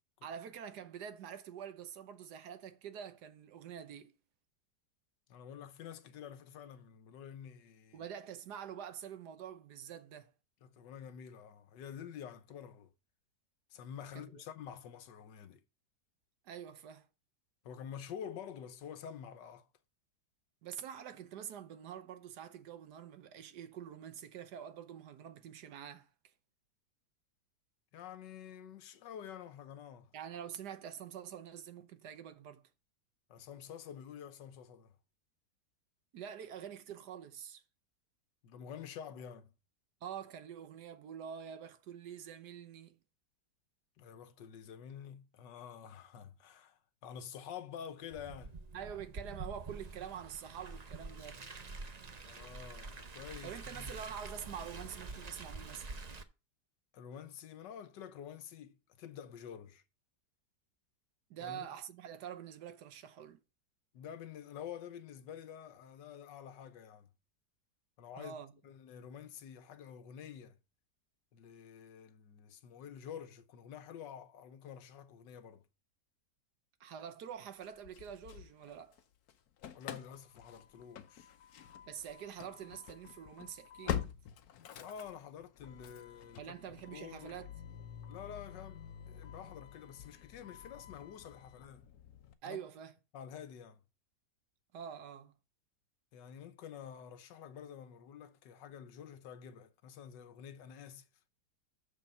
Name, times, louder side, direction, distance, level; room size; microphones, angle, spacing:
voice 1, 0.2-4.1 7.9-10.3 14.1-14.2 16.4-17.1 20.6-26.1 30.1-32.7 36.1-37.6 40.0-43.0 48.7-51.4 53.4-55.9 61.3-63.4 68.2-68.5 76.8-79.0 81.9-84.1 86.4-87.5 92.4-92.9 94.7-95.3, right 8 dB, 70° right, 1.4 m, -46 dB
voice 2, 5.3-8.0 10.6-12.9 13.7-15.6 17.6-19.7 27.9-30.1 33.3-35.0 38.4-39.5 44.0-48.6 52.3-54.0 56.9-59.8 61.4-61.7 63.9-67.1 68.0-68.4 68.6-70.6 71.3-75.6 79.7-81.3 84.8-86.5 86.9-87.4 88.1-91.9 92.4-92.6 93.1-93.8 96.1-101.0, left 8 dB, 80° left, 1.5 m, -48 dB
Car, 48.1-56.2, right 3 dB, 50° right, 0.4 m, -47 dB
Engine starting / Slam, 77.6-79.0 79.3-92.3, left 9 dB, 65° left, 1.2 m, -46 dB
6.7 x 6.7 x 5.4 m
omnidirectional pair, 1.9 m